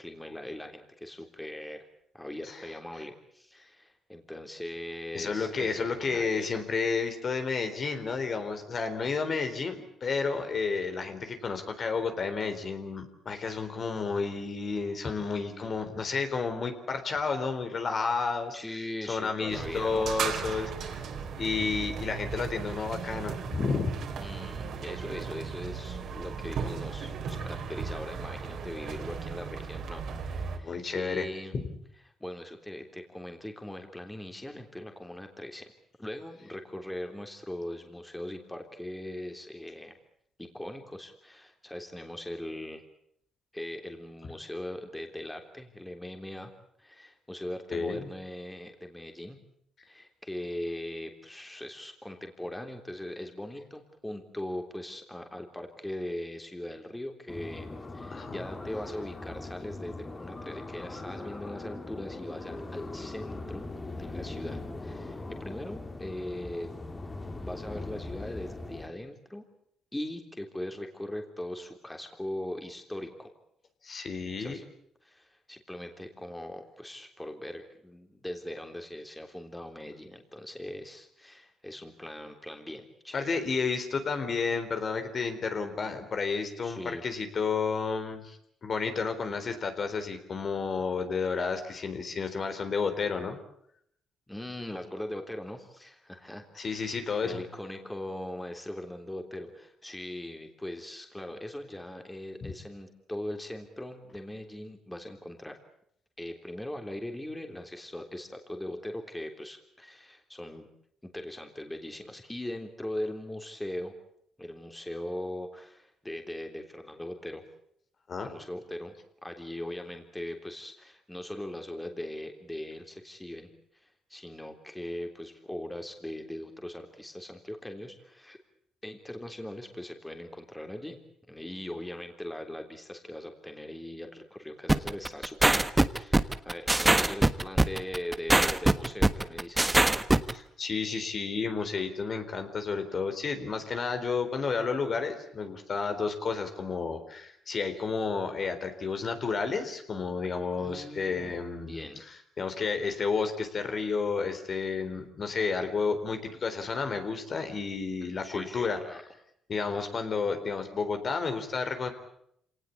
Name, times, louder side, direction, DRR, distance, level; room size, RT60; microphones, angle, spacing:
voice 1, 0.0-1.8 2.1-6.5 18.5-20.0 24.2-31.6 32.2-35.7 36.0-40.0 40.4-42.8 43.5-46.5 46.8-49.4 49.8-57.7 57.9-63.6 64.0-66.8 67.4-69.4 69.9-73.3 74.4-74.7 75.0-83.3 86.6-87.0 94.3-105.6 106.2-110.7 111.0-113.9 114.4-117.4 118.2-118.9 119.2-128.4 128.8-131.0 131.3-140.0 150.6-151.3 151.7-152.0 158.2-159.0, left 1 dB, 10° left, 5 dB, 3.5 m, -40 dB
voice 2, 5.1-21.1 21.4-23.9 30.6-31.3 47.7-48.0 58.1-58.4 73.8-74.6 83.1-93.4 96.6-97.4 118.1-118.3 140.4-158.8 159.5-161.9, left 5 dB, 45° left, 7 dB, 4.0 m, -31 dB
sound 1, 19.5-30.6, right 6 dB, 65° right, 4.1 m, -36 dB
sound 2, 57.3-68.9, left 2 dB, 25° left, 3.5 m, -40 dB
sound 3, 134.7-140.3, right 2 dB, 10° right, 1.4 m, -22 dB
27.0 x 19.0 x 8.5 m, 0.71 s
cardioid pair, 90°, 0 cm